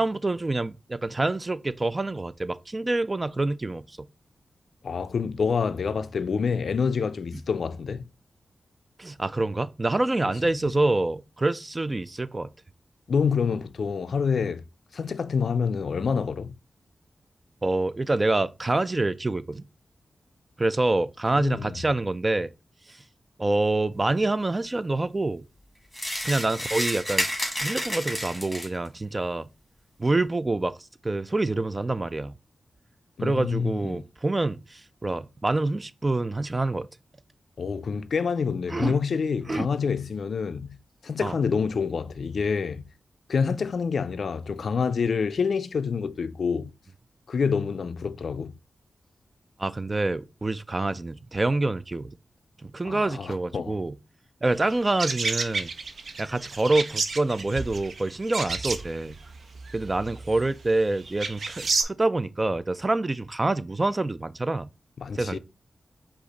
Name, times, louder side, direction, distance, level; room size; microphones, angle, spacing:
voice 1, 0.0-4.1 7.3-7.4 9.0-12.5 17.6-19.7 20.6-22.5 23.4-25.4 26.2-27.3 27.6-29.5 30.0-30.7 31.0-32.3 33.2-36.9 38.7-39.1 39.5-39.7 41.2-41.3 49.6-52.1 52.6-54.0 54.4-55.7 56.2-59.2 59.7-64.7 65.1-65.4, right 2 dB, 30° right, 0.3 m, -26 dB
voice 2, 4.8-8.0 10.6-10.8 13.1-14.6 14.9-16.5 21.4-21.7 33.2-34.0 37.6-40.8 41.0-42.8 43.3-46.7 47.3-48.5 52.8-53.8 65.0-65.4, left 5 dB, 75° left, 0.3 m, -27 dB
sound 1, 25.9-28.9, equal, 5° left, 1.5 m, -30 dB
sound 2, 54.5-61.8, right 4 dB, 70° right, 0.6 m, -31 dB
4.9 x 2.5 x 4.0 m
wide cardioid pair, 85°, 0 cm